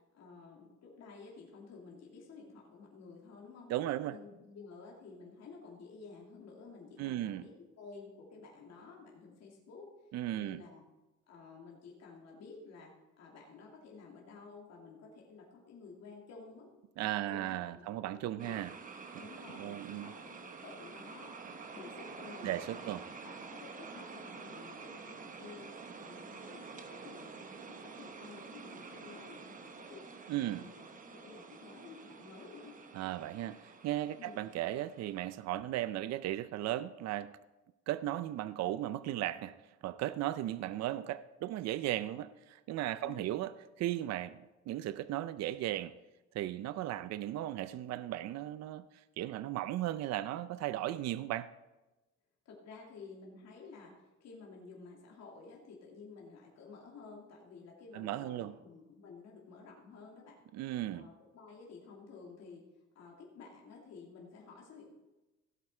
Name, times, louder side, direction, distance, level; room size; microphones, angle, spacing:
voice 1, 0.1-3.7 4.1-9.9 10.3-10.8 11.3-16.7 17.0-18.6 19.2-21.4 21.7-23.0 23.2-25.7 26.0-30.0 30.4-32.7 34.2-34.4 43.0-43.3 52.4-60.4 60.9-62.6 62.9-64.9, left 4 dB, 60° left, 2.6 m, -52 dB
voice 2, 3.7-4.2 7.0-7.4 10.1-10.6 17.0-18.7 19.5-20.1 22.4-23.0 30.3-30.7 32.9-37.4 37.9-39.6 39.8-43.5 43.8-45.9 46.3-48.8 49.2-51.5 57.9-58.5 60.5-61.1, right 13 dB, 60° right, 0.5 m, -36 dB
sound 1, 18.4-35.4, right 4 dB, 25° right, 0.9 m, -49 dB
16.5 x 8.1 x 4.4 m
cardioid pair, 155°, 30 cm